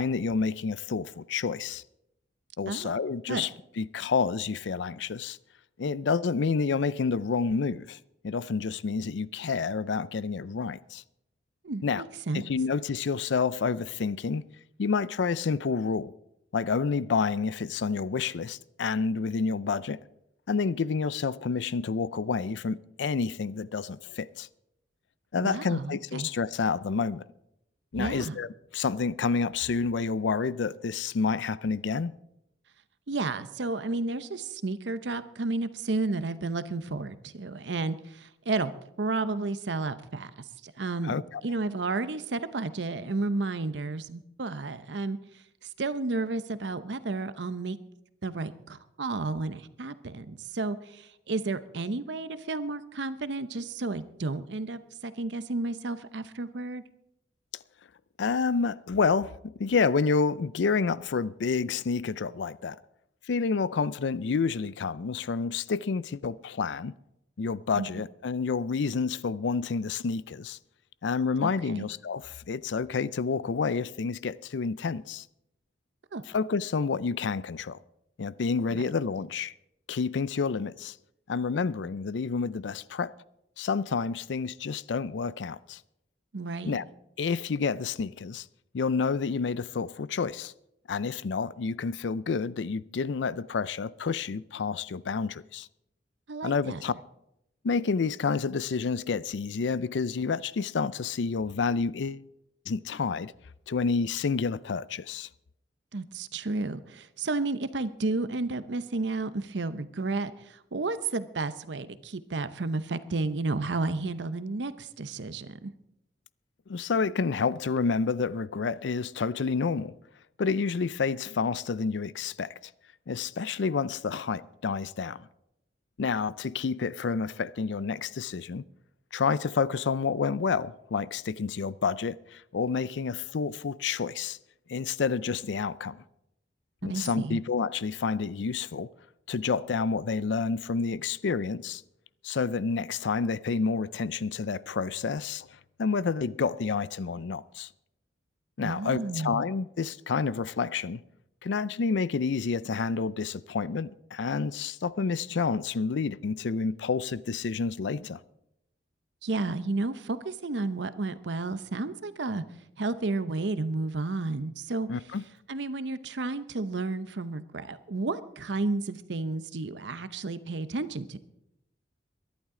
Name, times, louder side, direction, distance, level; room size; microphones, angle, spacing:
voice 1, 0.0-1.8 2.6-3.5 3.8-5.4 5.8-8.0 8.2-11.0 11.8-12.0 12.3-14.4 14.8-16.1 16.5-20.0 20.5-24.5 25.3-27.2 27.9-28.5 28.7-32.1 41.0-41.4 58.2-62.8 63.3-66.9 67.4-70.6 71.0-75.2 76.3-77.8 78.2-79.5 79.9-81.0 81.3-83.1 83.6-85.8 86.7-86.8 87.2-88.5 88.7-90.5 90.9-95.7 96.4-96.9 97.6-102.2 102.7-103.3 103.7-105.3 116.7-119.9 120.4-122.5 123.1-125.2 126.0-128.6 129.1-134.4 134.7-136.0 136.8-138.9 139.3-141.8 142.2-145.5 145.8-147.7 148.6-151.0 151.4-158.2 164.9-165.2, left 5 dB, 80° left, 0.5 m, -29 dB
voice 2, 11.6-12.4 25.4-26.3 28.0-28.4 33.1-38.7 39.0-40.3 40.6-41.2 41.4-45.2 45.8-47.8 48.2-56.8 67.8-67.9 71.4-71.9 76.1-76.2 78.7-78.9 86.3-86.8 96.3-96.8 105.9-115.7 136.8-137.4 148.6-149.4 159.2-162.4 162.8-164.9 165.5-171.2, right 3 dB, 75° right, 0.7 m, -32 dB
22.0 x 11.5 x 3.7 m
head